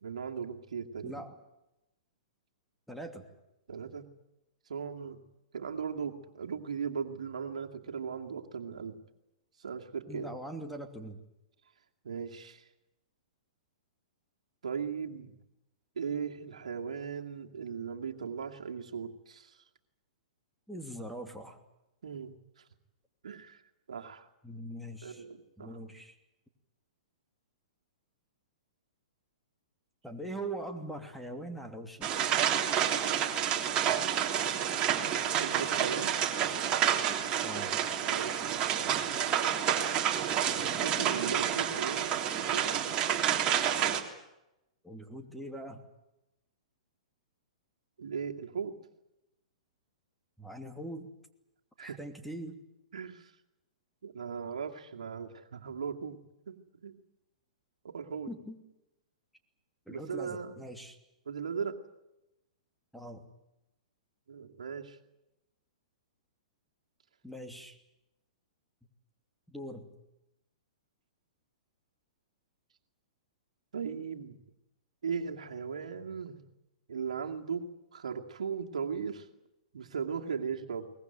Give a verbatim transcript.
لأنه عنده قلوب كتير تقريبا. لا، ثلاثة. ثلاثة. بس هو كان عنده برضه قلوب كتير برضه، دي المعلومة اللي أنا فاكرها، اللي هو عنده أكتر من قلب، بس أنا مش فاكر لا، كام. وعنده ثلاث قلوب. ماشي. طيب، إيه الحيوان اللي ما بيطلعش أي صوت؟ الزرافة. مم. صح. ماشي، صح. دوري. طب ايه هو اكبر حيوان على وش الارض؟ اه. والحوت ايه بقى؟ ليه الحوت؟ يعني حوت، حيتان كتير. أنا معرفش، أنا هقول الحوت. هو الحوت. بس الحوت الازرق. أنا ماشي. الحوت الأزرق. اه. ماشي. ماشي، دور. طيب، إيه الحيوان اللي عنده خرطوم طويل بيستخدمه عشان يشرب؟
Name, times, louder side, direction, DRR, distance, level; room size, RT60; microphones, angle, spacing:
voice 1, 0.0-1.3 3.7-4.0 4.7-5.2 5.5-9.0 9.6-10.3 12.0-12.6 14.6-15.3 16.0-19.6 22.0-22.6 23.2-23.6 23.9-24.3 25.0-25.8 35.4-36.2 38.0-39.0 40.8-42.8 48.0-48.7 51.8-52.0 52.9-53.3 54.0-56.2 56.5-57.0 57.8-58.3 59.9-60.6 61.3-61.8 64.3-65.0 73.7-74.4 75.0-76.4 76.9-79.3 79.7-80.9, right 6 dB, 75° right, 4 dB, 2.3 m, -38 dB
voice 2, 1.0-1.4 2.9-3.2 10.1-11.2 20.7-21.6 24.4-25.2 25.6-26.2 30.0-32.2 37.4-37.8 44.8-45.8 50.4-51.1 51.8-52.6 58.3-58.6 59.9-61.0 62.9-63.3 67.2-67.8 69.5-70.0, right 1 dB, ahead, 4 dB, 2.9 m, -42 dB
sound 1, 32.0-44.0, right 9 dB, 30° right, 3.2 m, -29 dB
23.0 x 20.5 x 9.2 m, 0.91 s
hypercardioid pair, 115°, 4 cm